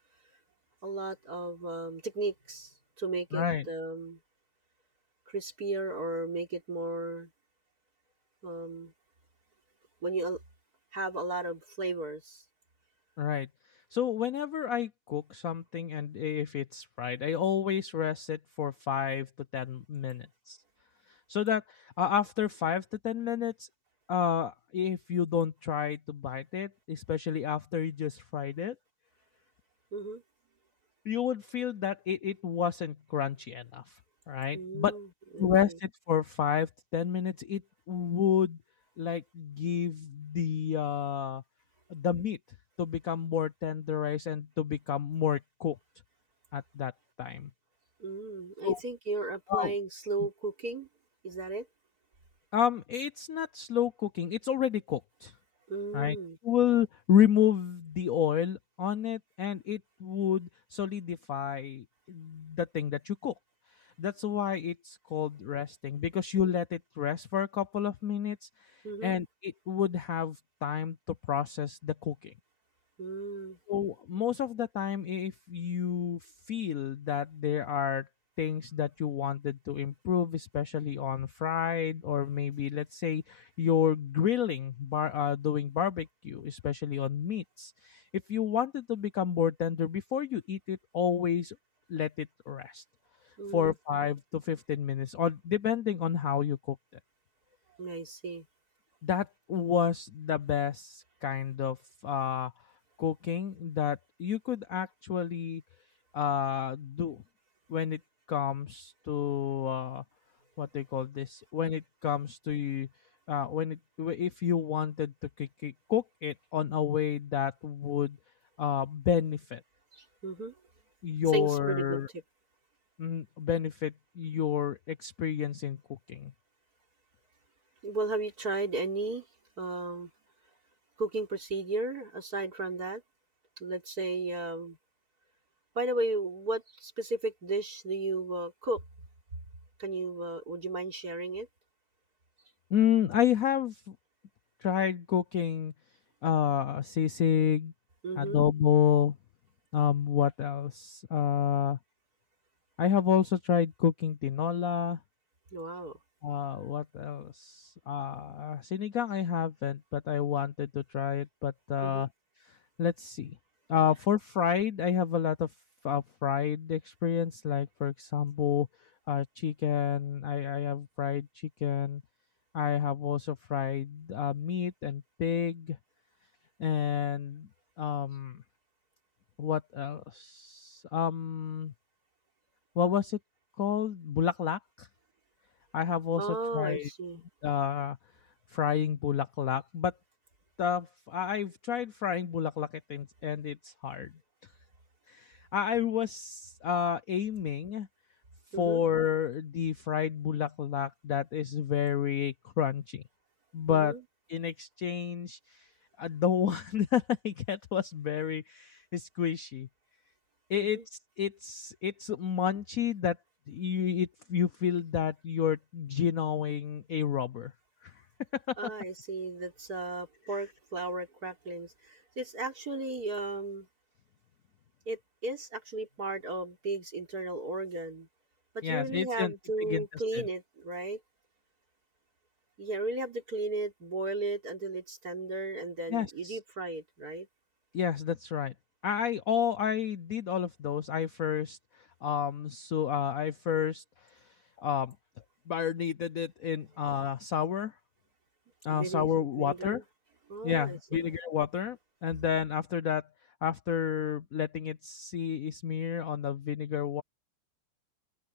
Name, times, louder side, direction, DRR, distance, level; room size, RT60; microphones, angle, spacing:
voice 1, 0.8-4.2 5.3-7.3 8.4-8.9 10.0-10.4 10.9-12.4 29.9-30.2 34.5-35.1 35.3-35.8 48.0-50.9 51.2-51.7 55.7-56.4 68.8-69.2 73.0-73.6 93.4-93.7 97.8-98.5 119.9-120.5 121.3-122.2 127.8-129.3 129.6-130.1 131.0-133.0 133.6-134.8 135.7-138.8 139.8-141.5 148.0-148.5 155.5-156.0 161.8-162.1 186.2-187.2 198.5-198.8 203.7-204.0 210.5-210.9 218.6-223.7 224.9-228.1 228.5-231.0 232.6-237.3 248.7-249.1 249.4-249.8 250.3-251.1, right 2 dB, 45° right, 4.5 m, -35 dB
voice 2, 3.3-3.7 13.2-13.5 13.9-20.6 21.3-23.7 24.1-28.8 31.0-34.0 34.3-35.0 35.4-37.6 37.9-38.6 39.0-41.4 41.9-42.4 42.8-45.8 46.5-46.9 47.2-47.5 48.6-48.8 49.5-49.7 52.5-55.3 55.9-56.2 56.4-63.3 63.8-72.3 73.7-78.1 78.4-91.6 91.9-92.8 93.5-96.8 99.0-101.8 102.0-102.5 103.0-105.6 106.1-107.2 107.7-108.0 108.3-110.0 110.6-112.9 113.3-118.2 118.6-119.6 121.0-122.1 123.0-125.8 126.1-126.3 142.7-144.0 144.6-145.7 146.2-147.7 148.2-149.2 149.7-151.8 152.8-155.0 156.2-162.1 162.5-163.3 163.7-165.5 165.8-168.7 169.1-172.0 172.5-175.8 176.6-177.5 177.8-178.4 179.4-181.7 182.8-183.2 183.6-184.9 185.7-186.9 187.4-188.0 188.5-189.9 190.6-194.1 195.1-197.9 198.6-203.0 203.5-203.9 204.3-205.7 206.0-209.7 210.5-210.8 211.2-213.2 213.5-217.5 217.8-217.9 218.3-218.6 228.6-229.3 229.6-230.2 235.9-236.4 237.7-238.5 238.8-241.6 242.0-243.8 244.1-244.2 244.6-244.9 245.5-247.7 248.6-249.8 250.4-253.0 253.4-257.0, left 9 dB, 65° left, 0.8 m, -30 dB
open air
omnidirectional pair, 2.3 m